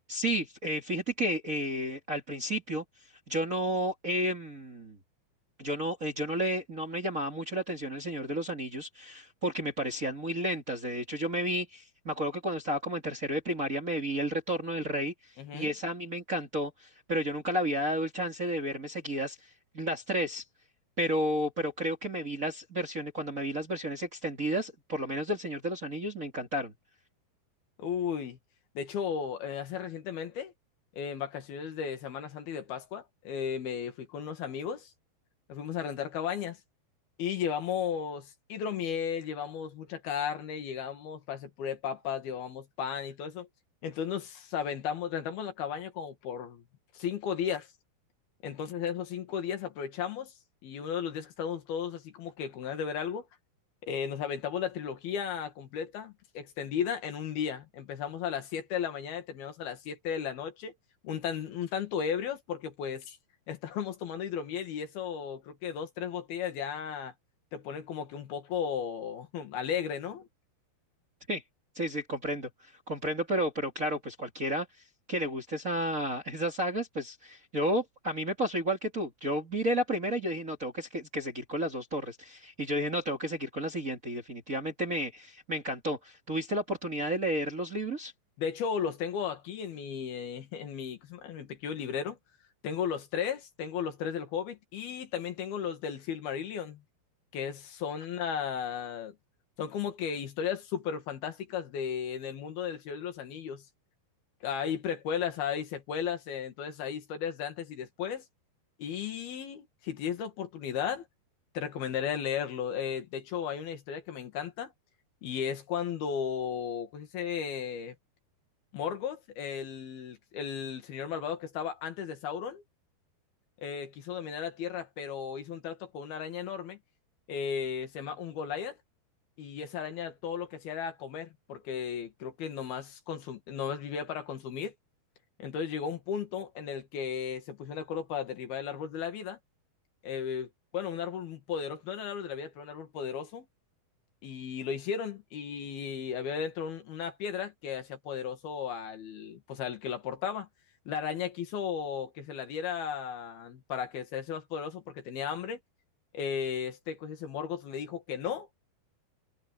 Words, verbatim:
Sí, f- eh, fíjate que eh, al principio yo no, em, yo no, eh, yo no le, no me llamaba mucho la atención El Señor de los Anillos porque me parecían muy lentas. De hecho, yo me vi, me acuerdo que cuando estaba como en tercero de primaria me vi El Retorno del Rey y Ujú. esa a mí me encantó, pero yo nunca le había dado el chance de verme seguidas las tres. Pero, pero creo que me vi las versiones, cuando me vi las versiones extendidas, por lo menos del Señor de los Anillos, me encantaron. Uy, de hecho, eh, hace recientemente, en vacaciones de Semana Santa y de Pascua, eh, me fui con unos amigos, nos fuimos a rentar cabañas y llevamos hidromiel, llevamos mucha carne, llegamos para hacer puré de papas, llevamos pan y todo eso. Entonces nos aventamos, rentamos la cabaña como por cinco días. Entonces esos cinco días aprovechamos y uno de los días que estábamos todos así como que con ganas de ver algo, eh, nos aventamos la trilogía completa, extendida, en un día. Empezamos a las siete de la mañana y terminamos a las siete de la noche, un, tan, un tanto ebrios porque pues estábamos tomando hidromiel y eso creo que dos, tres botellas ya te ponen como que un poco alegre, ¿no? Sí, sí, sí, comprendo, comprendo, pero, pero claro, pues cualquiera que le guste esa, esas sagas, pues yo, a mí me pasó igual que tú. Yo miré la primera y yo dije, no, tengo que, que- que seguir con las dos torres. Y yo dije, no, tengo que seguir con la siguiente. Y definitivamente me, me encantó. ¿Tuviste la oportunidad de leer los libros? De hecho, los tengo aquí en mi, eh, en mi, ¿cómo se llama? En mi pequeño librero. Tengo los tres, tengo los tres del Hobbit y también tengo los del Silmarillion, que son, ah, son como que historias súper fantásticas de, en el mundo del Señor de los Anillos. Hay precuelas, hay secuelas, eh, entonces hay historias de antes y después. Y si tienes la oportunidad, te recomendaría leerlo. Eh, de hecho, hay una historia que me encanta y es cuando, ¿cómo se dice? Morgoth, el, el señor malvado que estaba antes de Sauron, eh, quiso dominar la tierra, pero hizo un trato con una araña enorme, eh, se llama un Goliath, y esa araña todo lo que hacía era comer, porque creo que nomás, consum- nomás vivía para consumir. Entonces llegó un punto en el que se pusieron de acuerdo para derribar el árbol de la vida. Eh, bueno, un árbol poderoso, no era el árbol de la vida, pero un árbol poderoso, y lo hicieron y había dentro un- una piedra que hacía poderoso al, pues al que la portaba. La araña quiso que se la diera para que se hace más poderoso porque tenía hambre. Eh, este, pues ese Morgoth le dijo que no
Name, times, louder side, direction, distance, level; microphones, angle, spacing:
voice 1, 0.1-2.8 3.3-5.0 5.6-19.4 19.7-20.4 21.0-26.7 71.3-71.4 71.7-74.7 75.1-88.1, equal, 25° right, 2.1 m, -32 dB
voice 2, 15.4-15.7 27.8-28.4 28.8-30.5 30.9-34.9 35.5-36.6 37.2-43.5 43.8-46.6 46.9-47.7 48.4-50.3 50.6-53.3 53.8-60.7 61.0-63.2 63.5-67.1 67.5-70.3 88.4-92.2 92.6-96.8 97.3-99.2 99.6-103.7 104.4-108.3 108.8-111.1 111.6-114.7 115.2-118.0 118.7-122.6 123.6-126.8 127.3-128.8 129.4-134.7 135.4-139.4 140.0-143.5 144.2-150.5 150.9-155.6 156.1-158.5, left 7 dB, 70° left, 3.9 m, -35 dB
omnidirectional pair, 4.6 m